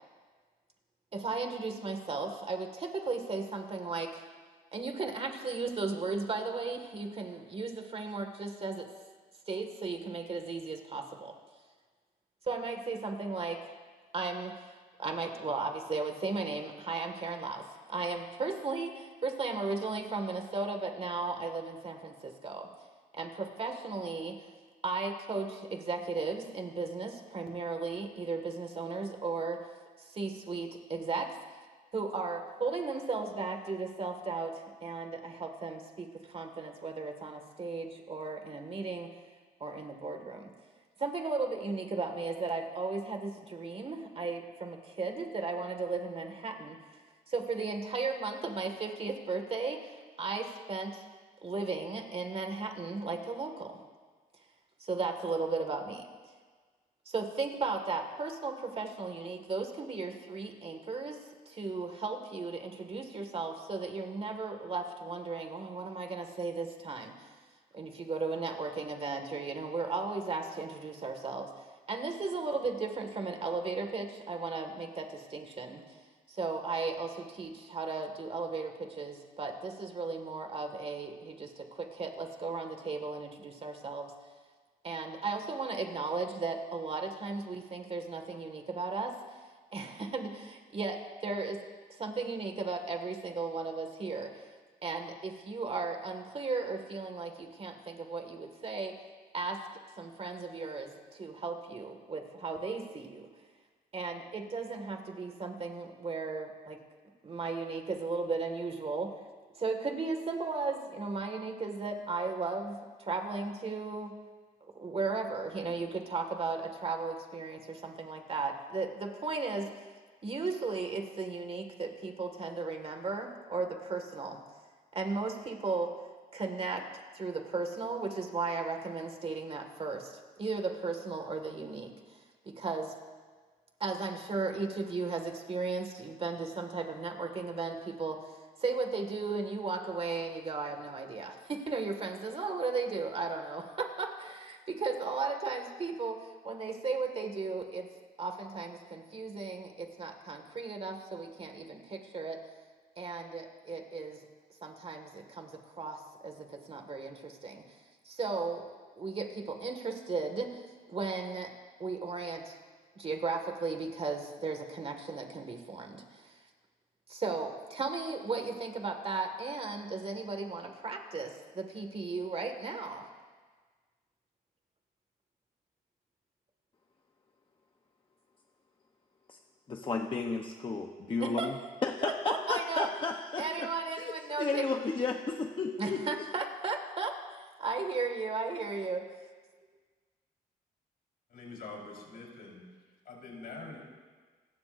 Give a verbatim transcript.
if I introduce myself, I would typically say something like, and you can actually use those words, by the way. You can use the framework just as it states, so you can make it as easy as possible. So I might say something like, I'm, I might, well, obviously I would say my name. Hi, I'm Karen Laus. I am personally, personally, I'm originally from Minnesota, but now I live in San Francisco. And professionally, I coach executives in business, primarily either business owners or C-suite execs who are holding themselves back due to self-doubt, and I help them speak with confidence, whether it's on a stage or in a meeting or in the boardroom. Something a little bit unique about me is that I've always had this dream I, from a kid that I wanted to live in Manhattan. So for the entire month of my fiftieth birthday, I spent living in Manhattan like a local. So that's a little bit about me. So think about that, personal, professional, unique. Those can be your three anchors to help you to introduce yourself so that you're never left wondering, oh, what am I going to say this time? And if you go to a networking event, or, you know, we're always asked to introduce ourselves. And this is a little bit different from an elevator pitch. I want to make that distinction. So I also teach how to do elevator pitches, but this is really more of a, just a quick hit. Let's go around the table and introduce ourselves. And I also want to acknowledge that a lot of times we think there's nothing unique about us, and yet there is something unique about every single one of us here. And if you are unclear or feeling like you can't think of what you would say, ask some friends of yours to help you with how they see you. And it doesn't have to be something where, like, my unique is a little bit unusual. So it could be as simple as, you know, my unique is that I love traveling to wherever. You know, you could talk about a travel experience or something like that. The, the point is, usually it's the unique that people tend to remember, or the personal. And most people connect through the personal, which is why I recommend stating that first, either the personal or the unique. Because as I'm sure each of you has experienced, you've been to some type of networking event, people say what they do and you walk away and you go, I have no idea. You know, your friend says, oh, what do they do? I don't know. Because a lot of times people, when they say what they do, it's oftentimes confusing, it's not concrete enough, so we can't even picture it, and it is, sometimes it comes across as if it's not very interesting. So we get people interested when we orient geographically, because there's a connection that can be formed. So tell me what you think about that, and does anybody want to practice the P P U right now? It's like being in school. Do you learn? I know. Anyone, anyone knows anyone, yes. I hear you, I hear you. My name is Albert Smith, and I've been married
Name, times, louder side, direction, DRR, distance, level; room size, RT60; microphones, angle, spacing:
voice 1, 1.1-4.3 4.7-8.9 9.5-11.3 12.5-13.7 14.1-14.5 15.0-22.7 23.1-24.4 24.8-29.7 30.0-31.3 31.9-39.1 39.6-40.5 41.0-46.8 47.3-51.1 51.4-53.7 54.8-56.1 57.1-67.3 67.7-75.8 76.3-84.1 84.8-89.2 89.7-91.6 91.9-94.4 94.8-99.0 99.3-99.6 100.0-103.3 103.9-106.8 107.2-109.1 109.6-114.2 114.8-119.7 120.2-124.4 124.9-125.9 126.3-126.8 127.1-132.2 132.5-132.9 133.8-138.3 138.6-147.9 148.2-152.4 153.0-154.2 154.6-157.6 158.0-158.7 159.0-161.5 161.8-162.6 163.0-166.4 167.1-173.1 181.2-181.5 182.0-182.9 183.4-184.7 185.8-189.1, right 4 dB, 40° right, 4 dB, 2.0 m, -36 dB
voice 2, 179.7-181.5 181.8-183.7 184.0-184.1 184.4-186.0, left 4 dB, 35° left, 3 dB, 1.0 m, -33 dB
voice 3, 191.3-192.6 193.0-193.8, left 3 dB, 85° left, -1 dB, 4.4 m, -45 dB
27.0 x 20.0 x 2.6 m, 1.4 s
wide cardioid pair, 125°, 15 cm